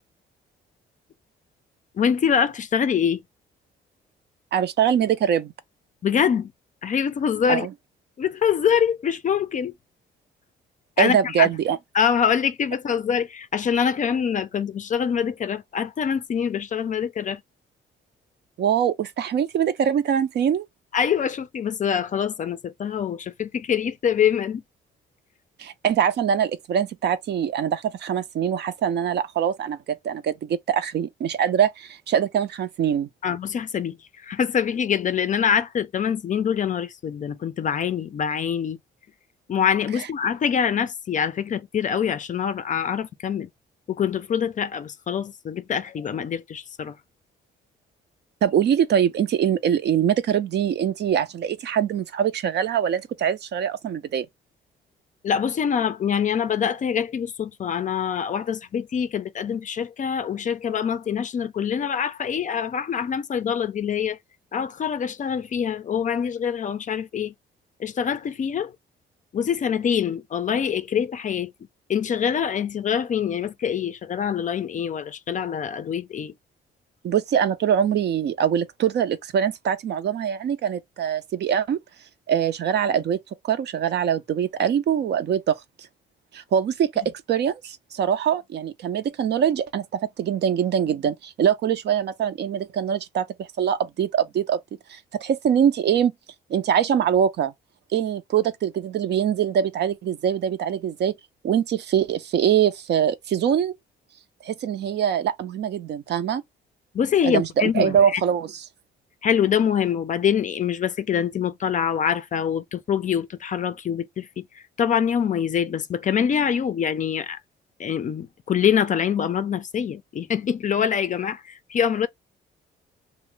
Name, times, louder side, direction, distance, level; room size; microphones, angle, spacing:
voice 1, 2.0-3.2 6.0-6.5 6.8-7.7 8.2-9.7 11.0-11.5 11.9-17.4 20.9-24.6 33.2-34.0 34.2-38.8 39.5-43.5 43.9-47.0 55.2-64.2 64.5-67.3 67.8-68.7 69.3-71.5 71.9-76.3 106.9-108.2 109.2-114.4 114.8-117.4 117.8-122.1, left 8 dB, 40° left, 0.4 m, -24 dB
voice 2, 4.5-5.5 7.5-7.7 11.0-11.8 18.6-20.7 25.6-33.1 40.0-40.1 48.4-54.3 77.0-81.8 82.3-83.2 83.4-85.6 86.3-93.3 93.6-94.6 94.9-96.1 96.5-97.5 97.9-101.1 101.4-103.8 104.4-106.4 107.2-108.6, right 8 dB, 60° right, 0.5 m, -23 dB
2.8 x 2.0 x 3.2 m
cardioid pair, 90°, 20 cm